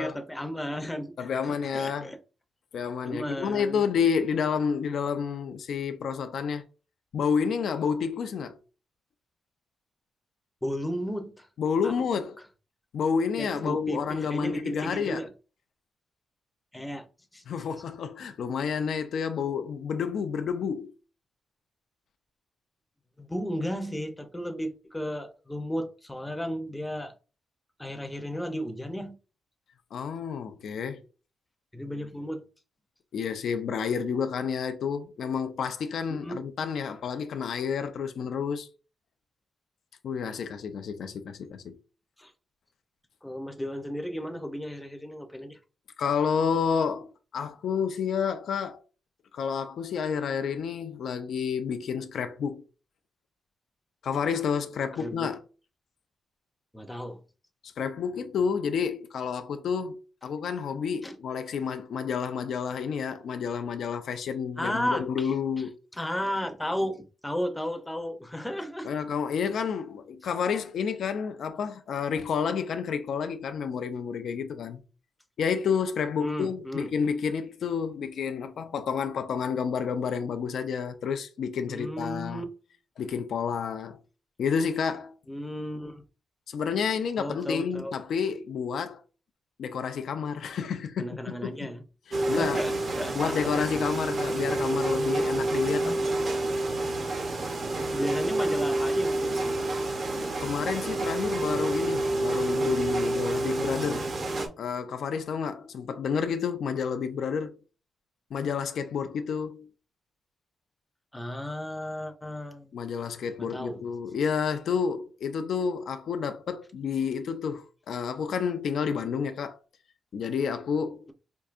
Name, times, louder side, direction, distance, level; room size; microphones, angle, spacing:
voice 1, 0.0-2.2 3.1-3.8 10.6-11.5 11.8-11.9 13.4-15.3 16.7-17.1 17.3-17.4 23.2-27.1 27.8-29.2 31.7-32.5 36.1-36.7 42.2-42.3 43.2-45.6 55.0-55.3 56.7-57.2 61.0-61.1 64.6-65.3 65.9-68.9 76.2-76.9 81.7-82.4 85.3-86.0 87.2-87.9 91.0-91.8 92.3-93.6 95.8-96.1 97.9-99.5 111.1-112.7 113.4-113.8, equal, 10° left, 0.6 m, -34 dB
voice 2, 1.2-2.1 2.7-6.6 7.1-8.6 11.6-12.4 12.9-15.2 17.5-20.9 29.9-31.0 33.1-38.7 40.0-41.8 46.0-48.8 49.3-52.6 54.0-55.4 57.8-60.0 60.2-65.7 68.8-74.8 75.4-82.4 83.0-84.0 84.4-85.1 86.5-89.0 89.6-91.7 92.1-92.6 93.1-96.0 100.1-104.1 104.6-107.6 108.3-109.7 112.7-119.6 120.1-121.1, left 6 dB, 65° left, 0.4 m, -30 dB
sound 1, 92.1-104.5, right 2 dB, 40° right, 0.7 m, -28 dB
4.5 x 2.7 x 2.5 m
cardioid pair, 130°, 0 cm